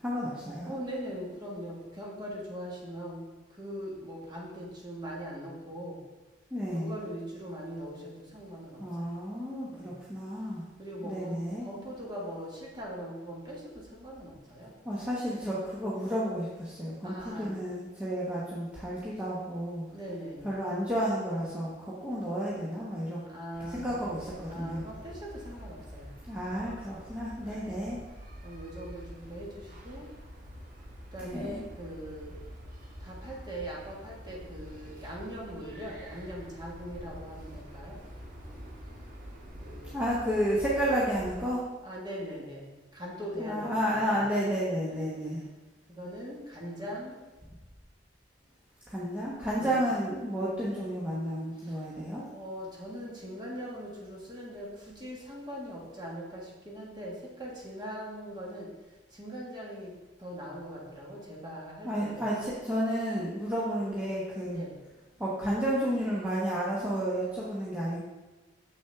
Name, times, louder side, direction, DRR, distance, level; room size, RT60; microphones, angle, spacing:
voice 1, 0.0-0.8 6.5-6.9 8.8-10.6 11.0-11.6 14.8-19.9 20.4-23.2 23.6-24.8 26.3-28.0 31.2-31.6 39.9-41.6 43.4-45.4 48.9-52.2 61.8-64.6 65.2-68.0, equal, 10° right, -7 dB, 0.9 m, -31 dB
voice 2, 0.7-3.2 3.5-6.0 6.7-8.8 9.7-9.9 10.8-14.7 17.0-17.5 19.9-20.5 23.1-24.2 24.5-26.1 27.4-27.9 28.4-30.1 31.1-32.4 33.0-38.0 39.6-40.0 41.8-44.2 44.9-45.1 45.9-47.2 49.5-49.8 51.6-51.8 52.3-58.7 59.1-59.9 60.2-62.3 64.5-64.7, equal, 25° right, -3 dB, 1.6 m, -41 dB
sound 1, 23.5-41.5, equal, 50° right, 1.2 m, -46 dB
7.0 x 6.0 x 3.5 m, 1.2 s
head